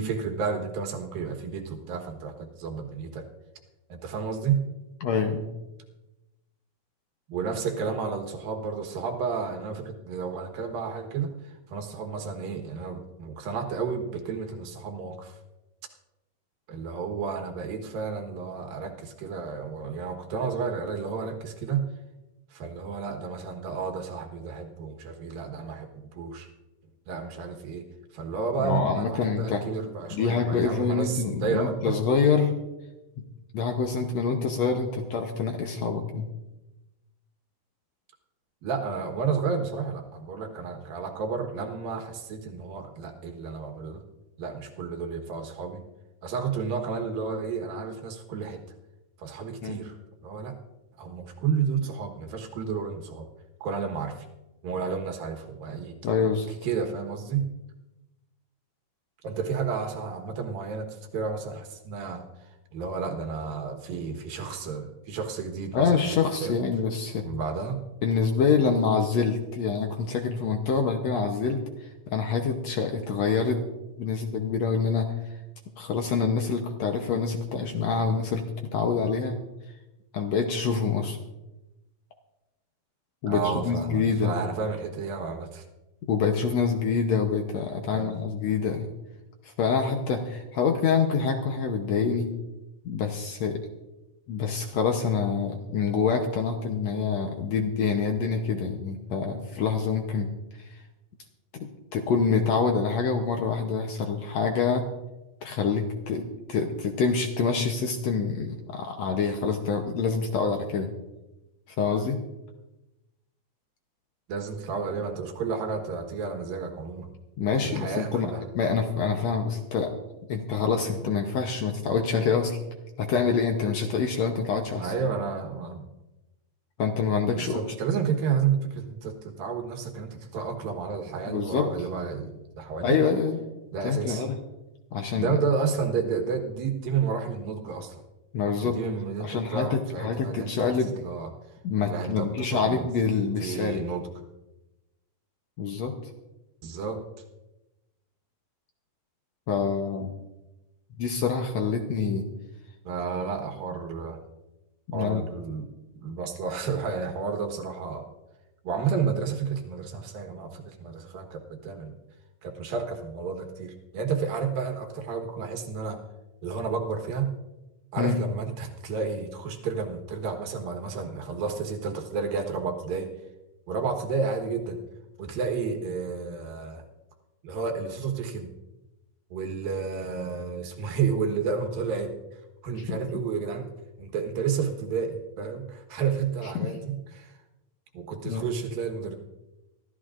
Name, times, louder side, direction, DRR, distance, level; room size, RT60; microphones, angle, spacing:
voice 1, 0.0-3.2 3.9-4.6 7.3-15.4 16.7-21.8 22.5-26.5 27.1-27.9 28.1-32.0 38.6-44.0 44.4-45.8 46.2-48.6 49.2-50.0 50.2-50.6 51.0-53.3 53.6-54.3 54.6-56.0 56.6-57.5 59.2-66.0 66.4-66.6 67.2-67.8 83.3-85.6 87.9-88.1 114.3-117.1 117.6-118.4 124.8-125.9 127.2-132.9 133.7-134.3 135.1-138.0 138.6-140.7 141.0-141.3 141.9-142.9 143.4-144.1 146.6-147.0 152.8-154.2 154.9-155.7 155.9-158.1 158.6-162.0 162.4-166.0 166.4-167.3 167.9-173.1 173.7-174.8 175.2-176.8 177.4-178.5 179.3-183.7 184.0-187.4 187.9-189.2, right 6 dB, 90° right, 4 dB, 3.1 m, -31 dB
voice 2, 5.0-5.5 28.6-29.6 30.1-32.6 33.5-36.3 49.6-49.8 56.0-56.6 65.7-67.3 68.0-71.6 72.1-73.6 74.0-75.1 75.8-79.4 80.1-81.2 83.2-84.4 86.1-88.9 89.4-92.3 92.9-93.6 94.3-100.3 101.6-104.9 105.4-110.9 111.8-112.2 117.4-119.9 120.3-122.6 123.0-124.9 126.8-127.6 131.3-131.7 132.8-133.4 133.8-134.4 134.9-135.4 138.3-138.8 139.2-141.0 141.6-143.9 145.6-145.9 149.5-150.1 151.0-152.3 154.9-155.2 168.0-168.2 182.9-183.0 186.6-186.7 188.3-188.4, left 5 dB, 70° left, 4 dB, 1.7 m, -26 dB
24.5 x 13.0 x 2.5 m, 1.0 s
omnidirectional pair, 3.9 m